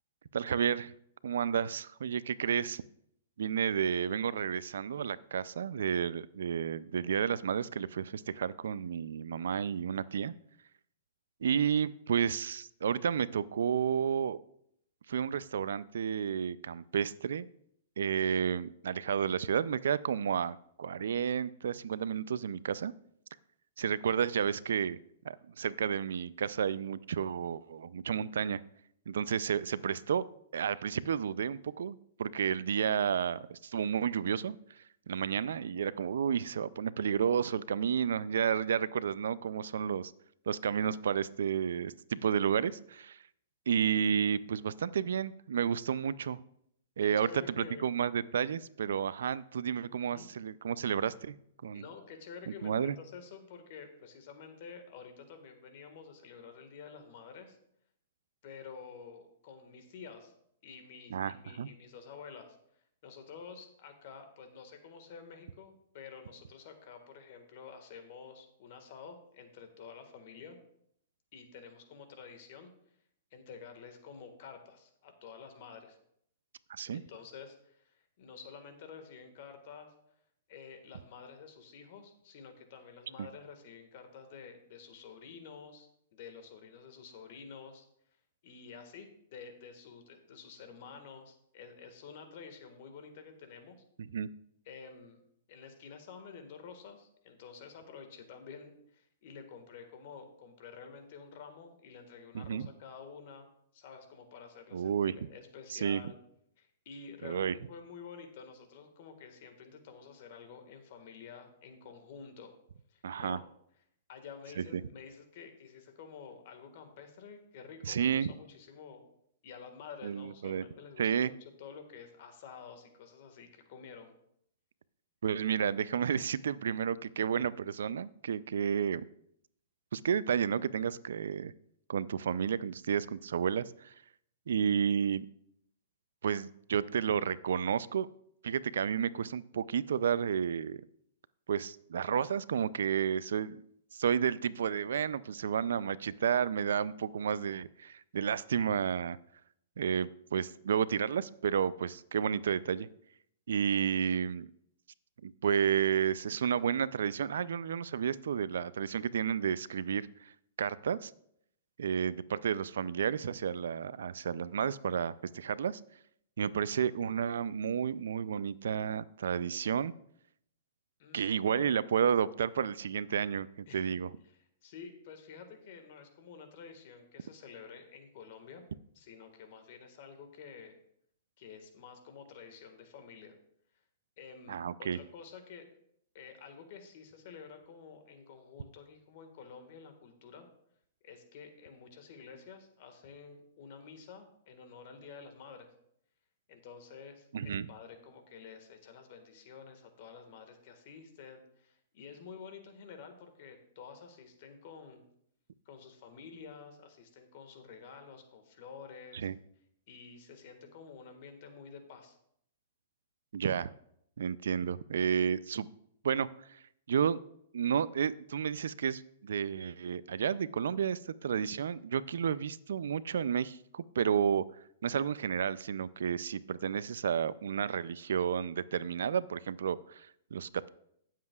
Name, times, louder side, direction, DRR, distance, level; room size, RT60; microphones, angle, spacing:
voice 1, 0.3-0.9 1.2-2.8 3.4-10.3 11.4-14.4 15.1-17.5 18.0-22.9 23.8-25.0 25.2-28.6 29.1-30.3 30.5-34.6 35.1-40.1 40.5-43.2 43.7-46.4 47.0-51.4 51.6-51.8 52.6-53.0 61.1-61.7 76.7-77.0 83.2-83.3 94.1-94.3 102.3-102.7 104.7-105.1 105.7-106.0 107.2-107.6 113.0-113.4 114.6-114.8 117.8-118.3 120.0-120.6 121.0-121.3 125.2-129.1 129.9-131.5 131.9-133.9 134.5-135.3 136.2-138.1 138.4-140.8 141.5-143.6 143.9-149.2 149.8-152.9 153.5-154.5 155.2-160.3 160.6-161.1 161.8-165.8 166.4-169.9 171.1-174.1 184.5-185.0 197.3-197.7 209.1-209.4 213.3-213.7 214.2-215.7 216.0-216.6 216.9-217.2 217.5-224.4 224.8-230.7, right 8 dB, 80° right, 18 dB, 0.4 m, -31 dB
voice 2, 47.0-47.8 50.0-50.3 51.7-57.6 58.4-60.3 60.6-62.6 63.0-70.6 71.3-72.7 73.3-76.0 76.8-79.9 80.5-87.8 88.4-93.8 94.6-95.2 95.5-103.5 103.7-106.2 106.6-112.5 112.9-113.4 114.1-119.1 119.4-124.1 171.0-171.8 173.7-174.0 174.3-178.6 178.9-180.8 181.4-183.3 184.2-185.7 186.1-190.5 191.0-195.7 196.5-205.0 205.6-209.3 209.9-212.2, left 6 dB, 55° left, 6 dB, 1.6 m, -50 dB
16.0 x 7.4 x 2.4 m, 0.71 s
hypercardioid pair, 145°, 0 cm